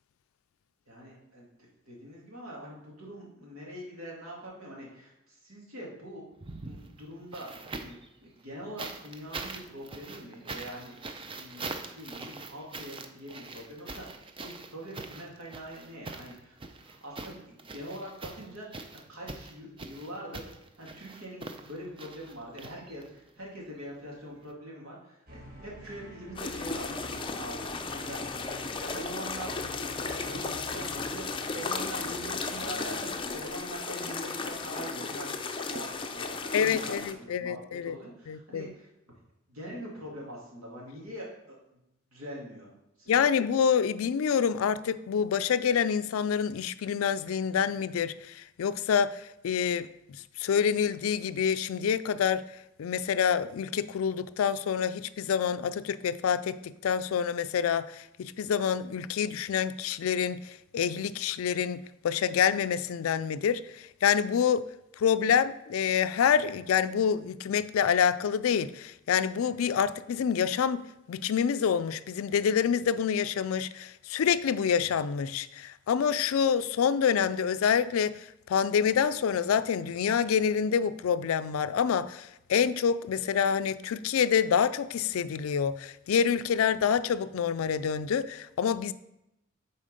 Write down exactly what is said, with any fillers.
Yani, eee, d dediğiniz gibi ama, hani, bu durum nereye gider, ne yapar bilmiyorum. Hani, sizce bu, ımm, durumda, hani, genel olarak dünyanın bir problemi mi veya, hani, ımm, nasıl diyeyim, bir halk zehirlisiyle bir problem yoksa bu problemin temel kaynağı ne? Hani, aslında genel olarak bakınca kaç yı yıllardır, hani, Türkiye'nin böyle bir problemi var değil mi? Herkes herkeste bir enflasyon problemi var. Hep şöyle bir ürün Evet, evet, evet, muhabbeti evet, oluyor. evet, evet. Hani, genel bir problem aslında var. Niye, ı düzelmiyor sizce? Yani, bu, eee, bilmiyorum artık bu başa gelen insanların iş bilmezliğinden midir yoksa, eee, s söylenildiği gibi şimdiye kadar mesela ülke kurulduktan sonra hiçbir zaman Atatürk vefat ettikten sonra mesela hiçbir zaman ülkeyi düşünen kişilerin, ehli kişilerin başa gelmemesinden midir? Yani, bu problem, eee, her yani, bu hükümetle alakalı değil. Yani, bu bir artık bizim yaşam biçimimiz olmuş. Bizim dedelerimiz de bunu yaşamış. Sürekli bu yaşanmış. Ama şu son dönemde özellikle pandemiden sonra zaten dünya genelinde bu problem var ama en çok mesela, hani, Türkiye'de daha çok hissediliyor. Diğer ülkeler daha çabuk normale döndü ama biz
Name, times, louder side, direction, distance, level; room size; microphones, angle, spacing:
voice 1, 0.9-6.3 6.6-7.9 8.2-10.9 11.4-16.6 16.8-20.5 20.8-27.7 28.0-28.2 28.8-29.6 30.0-35.4 35.6-38.9 39.5-41.8 42.1-42.7 43.0-43.4, equal, 85° right, 2.2 m, -43 dB
sound 1, 6.3-8.1 8.8-23.3 24.4-24.5, right 3 dB, 25° right, 0.5 m, -43 dB
sound 2, 25.3-33.2, right 1 dB, 45° right, 1.7 m, -48 dB
sound 3, 26.4-37.1, left 4 dB, 25° left, 0.5 m, -35 dB
voice 2, 36.5-38.0 38.3-38.7 43.1-52.4 52.8-64.7 65.0-88.9, left 7 dB, 80° left, 0.3 m, -27 dB
7.5 x 4.3 x 5.1 m
head